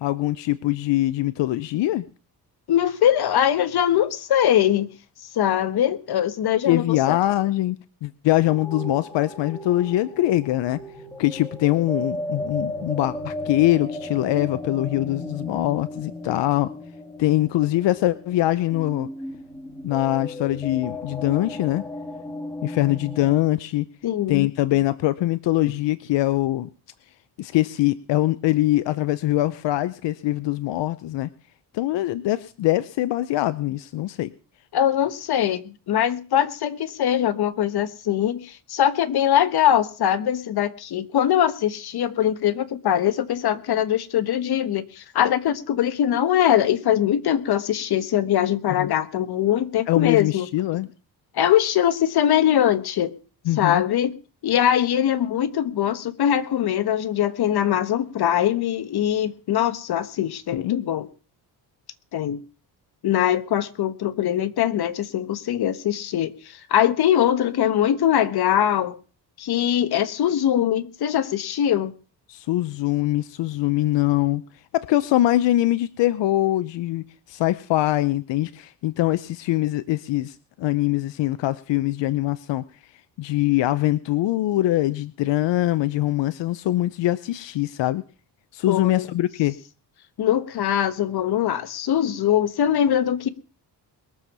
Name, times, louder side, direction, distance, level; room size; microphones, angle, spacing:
voice 1, 0.0-2.0 6.7-10.8 11.2-16.7 17.2-19.1 19.8-21.8 22.6-23.9 24.3-26.7 27.4-31.3 31.7-34.3 48.8-48.9 49.9-50.9 53.5-53.8 60.5-60.8 72.3-74.4 74.7-82.6 83.2-88.0 88.5-89.5, left 15 dB, 90° left, 0.8 m, -23 dB
voice 2, 2.7-4.9 5.3-7.2 24.0-24.5 34.7-50.5 51.3-53.1 53.6-54.1 54.4-61.1 62.1-62.4 63.0-69.0 69.4-71.9 88.7-89.1 90.2-93.3, left 10 dB, 65° left, 1.3 m, -22 dB
looming Abyss, 8.4-23.4, left 1 dB, 5° left, 1.8 m, -35 dB
21.5 x 7.2 x 6.0 m
cardioid pair, 155°, 42 cm